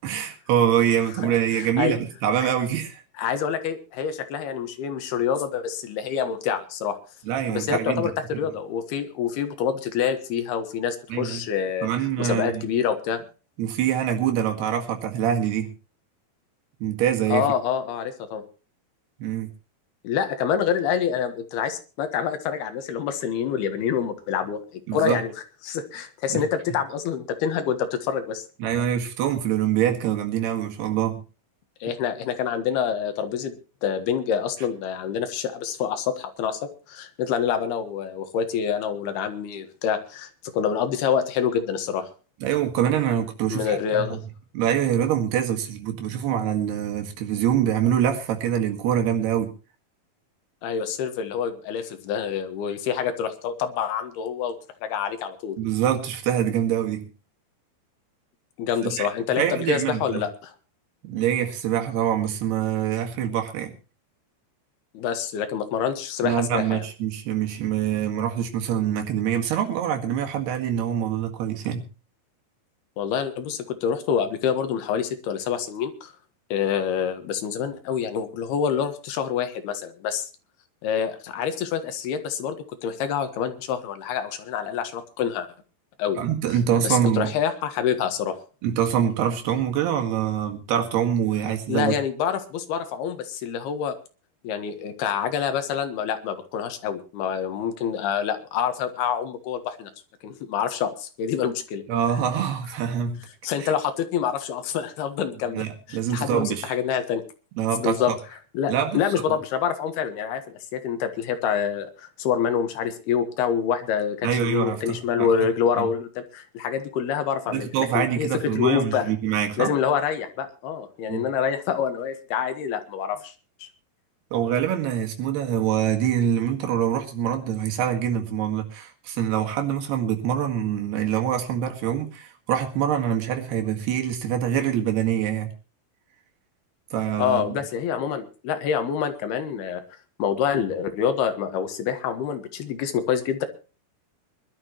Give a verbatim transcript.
هو هي هي جميله ايوه. بس تعبان قوي فيها. عايز اقول لك ايه، هي شكلها يعني مش ايه مش رياضه، بس اللي هي ممتعه الصراحه. لا هي بس هي ممتعه بتعتبر جدا. تحت الرياضه، وفي وفي بطولات بتتلعب فيها، وفي ناس ايوه بتخش آه، كمان مسابقات آه، كبيره وبتاع. وفي هنا جوده لو تعرفها بتاعت الاهلي دي، ممتازه هي اه فيها. اه اه عارفها طبعا. مم. لا كمان غير الاهلي، انا انت عايز تتمتع بقى، اتفرج على الناس اللي هم الصينيين واليابانيين وهم بيلعبوها الكوره يعني. بالظبط. تحس ان انت بتتعب اصلا، انت بتنهج وانت بتتفرج بس. ايوه ايوه شفتهم في الاولمبياد كانوا جامدين قوي ما شاء الله. احنا احنا كان عندنا ترابيزه بنج اصلا عندنا في الشقه، بس فوق على السطح، حاطينها على السطح، نطلع نلعب انا و- واخواتي، انا واولاد عمي بتاع. فكنا بنقضي فيها وقت حلو جدا الصراحه. ايوه وكمان انا كنت من بشوفهم. الرياضه. ما هي رياضه ممتازه، بس كنت بشوفهم على ال- في التلفزيون بيعملوا لفه كده للكوره جامده قوي. ايوه السيرف اللي هو بيبقى لافف ده، وفي حاجه تروح تطبق عنده هو وتروح راجع عليك على طول. بالظبط شفتها دي جامده قوي دي. بس جامده الصراحه. انت لعبت الحاجات قبل دي كده يعملها سباحه ولا بصراحه. لا؟ ليا في السباحه طبعا، بس ما اخر البحر يعني. بس لكن ما اتمرنتش لا سباحه لا سباحه يعني. مش مش مش ما ما رحتش مثلا اكاديميه، بس انا كنت بدور على اكاديميه وحد قال لي ان هو الموضوع ده كويس يعني. والله انا بص كنت رحته قبل كده برضو من حوالي ست ولا سبع سنين. آه بس من زمان قوي يعني، اللي هو اللي رحت شهر واحد مثلا بس. آه عرفت شويه اساسيات، بس برضو كنت محتاج اقعد كمان شهر ولا حاجه او شهرين على الاقل عشان اتقنها قوي. انت انت بس كنت اصلا رايحها حبيبها صراحه. انت اصلا ما بتعرفش تعوم وكده، ولا بتعرف تعوم وعايز لا تزود؟ يعني بعرف، بص بعرف اعوم، بس اللي هو يعني كعجله مثلا ما لا ما بتقنهاش قوي، ما ممكن آه لا اعرف اعوم جوه البحر نفسه، لكن ما اعرفش اقف، هي دي بقى المشكله. اه فهمت. فانت لو حطيتني ما اعرفش اقف. هفضل مكمل لا لازم لحد ما اوصل في حاجه تطبش. الناحيه التانيه. اه بتاع بالظبط. الطبش. لا لا لا بص. مش بضبش، انا بعرف اعوم فعلا يعني، عارف الاساسيات ان انت اللي هي بتاع سوبر مان ومش عارف ايه وبتاع، وواحده كاتش ايوه يمين ايوه والتاني عرفتها شمال عرفتها ورجل ورا اه. وقدام. الحاجات دي كلها بعرف لازم اعملها، تقف لكن عادي ايه كده في فكره المايه الوقوف ومش بقى؟ بيجي معاك لازم اللي صح؟ هو اريح بقى، اه يعني ان مم. انا اريح بقى وانا واقف دي عادي، لا ما بعرفش. هو غالبا اسمه ده، هو دي اللي انت لو رحت اتمرنت هيساعدك جدا في الموضوع ده. بس لو حد مثلا بيتمرن اللي هو اصلا بيعرف يعوم وراح يتمرن، انا مش عارف هيبقى فيه ايه الاستفاده غير البدنيه يعني. ف اه بس هي عموما، لا هي عموما كمان آه، موضوع الرياضه او السباحه عموما بتشد الجسم كويس جدا.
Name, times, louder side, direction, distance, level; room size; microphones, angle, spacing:
voice 1, 0.0-3.0 7.2-8.4 11.1-11.5 11.8-12.6 13.6-15.7 16.8-17.4 19.2-19.5 24.9-25.2 26.3-26.4 28.6-31.2 42.4-44.2 44.5-49.5 55.6-57.1 58.8-59.1 59.4-60.2 61.0-63.7 66.2-71.9 86.2-87.3 88.6-91.9 101.9-103.2 103.6-103.7 105.5-106.7 107.6-108.2 108.7-109.0 114.2-115.3 115.8-115.9 117.5-119.7 121.1-121.2 124.3-135.5 136.9-137.6, right 9 dB, 85° right, 4.0 m, -25 dB
voice 2, 1.5-2.0 2.4-2.5 3.2-7.0 7.5-11.9 12.2-13.2 17.3-18.4 20.0-24.6 24.9-25.3 25.6-28.4 31.8-36.6 36.9-42.1 43.5-44.2 50.6-54.5 54.8-55.6 58.6-60.5 64.9-66.8 73.0-76.1 76.5-80.3 80.8-82.6 82.8-85.5 86.0-86.2 86.8-88.4 91.7-93.9 94.4-99.9 100.2-101.8 103.4-105.6 105.9-107.2 107.8-108.1 108.5-110.4 110.7-118.3 118.5-119.1 119.6-123.3 137.2-139.8 140.2-143.5, left 8 dB, 80° left, 3.5 m, -26 dB
23.5 x 12.0 x 3.1 m
omnidirectional pair, 4.5 m